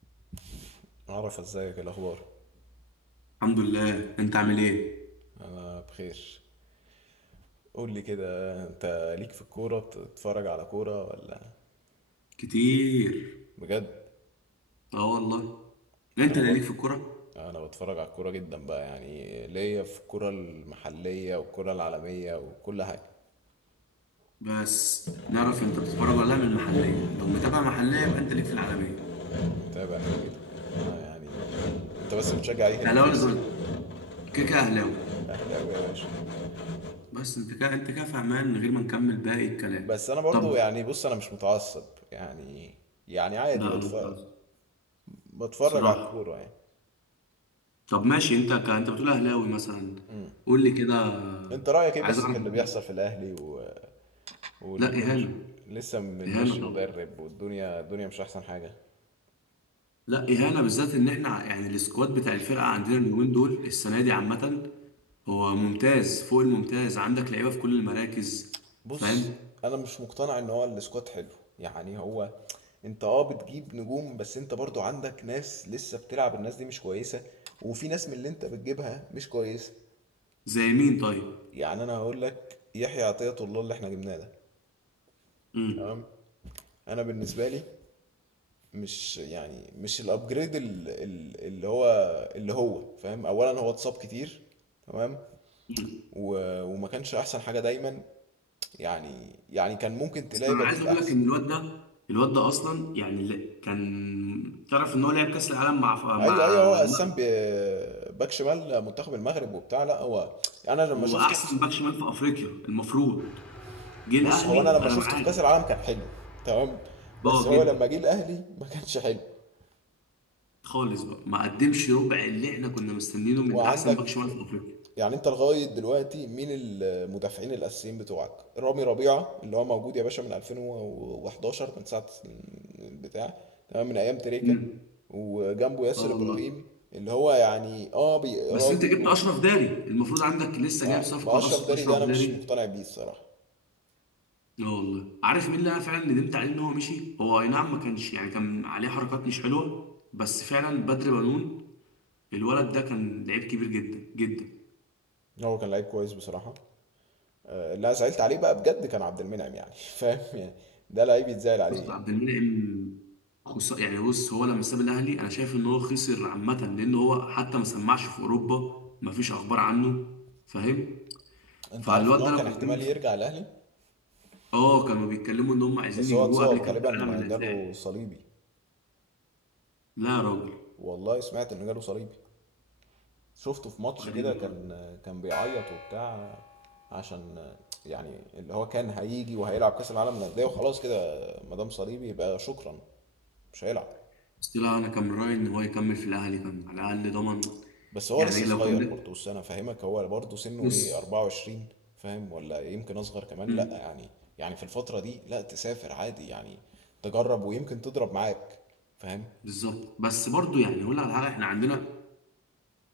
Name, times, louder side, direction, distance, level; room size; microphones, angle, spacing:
voice 1, 0.4-0.8 1.1-2.2 5.4-6.4 7.7-11.4 13.6-13.9 16.3-16.5 17.4-23.0 29.5-30.4 30.8-31.7 31.9-33.2 35.3-36.1 39.9-41.9 42.1-42.7 43.1-44.1 45.1-46.5 50.1-50.3 51.5-53.7 54.3-55.1 55.7-58.7 68.8-69.2 69.6-71.3 71.6-72.6 72.8-77.2 77.6-79.7 81.5-82.4 82.7-84.3 85.8-86.0 86.9-87.7 88.7-94.4 94.9-95.2 96.2-98.0 98.8-101.0 106.2-111.4 114.2-116.1 116.4-116.8 117.2-119.2 123.5-124.0 125.0-133.3 133.7-134.4 135.1-136.6 136.9-139.1 140.8-143.2 155.4-156.5 157.4-160.5 160.9-162.0 171.7-173.5 175.9-178.2 180.8-182.1 183.4-186.4 186.9-187.6 187.8-192.8 193.5-193.9 197.9-201.7 202.0-204.1 204.4-206.6 207.0-208.4 209.0-209.3, right 2 dB, 30° right, 1.2 m, -30 dB
voice 2, 3.4-4.9 12.4-13.3 14.9-15.5 16.2-17.0 24.4-25.0 25.3-29.0 32.8-33.5 34.3-35.0 37.1-39.9 40.3-40.5 43.5-44.1 45.7-46.0 47.9-50.0 50.5-51.6 52.0-52.7 54.8-55.4 56.3-56.8 60.1-64.7 65.3-68.4 69.0-69.4 80.5-81.3 85.5-85.9 95.7-96.0 100.5-101.7 102.1-107.0 110.9-113.3 114.1-115.2 117.2-117.6 120.6-124.6 134.4-134.7 136.0-136.4 138.5-142.4 144.6-149.8 150.1-151.6 152.3-154.5 161.9-163.0 163.5-168.7 169.0-170.1 170.5-170.9 171.8-172.9 174.5-176.6 176.9-177.5 180.0-180.6 184.0-184.5 194.5-197.5 198.2-198.9 200.6-201.0 203.5-203.7 209.4-211.9, left 2 dB, 85° left, 2.7 m, -26 dB
Sawing, 25.1-37.1, left 1 dB, 50° left, 2.2 m, -33 dB
sound 1, 113.2-118.3, equal, 5° left, 3.7 m, -45 dB
Gong, 185.3-187.3, left 5 dB, 35° left, 4.1 m, -42 dB
21.5 x 18.5 x 7.6 m
head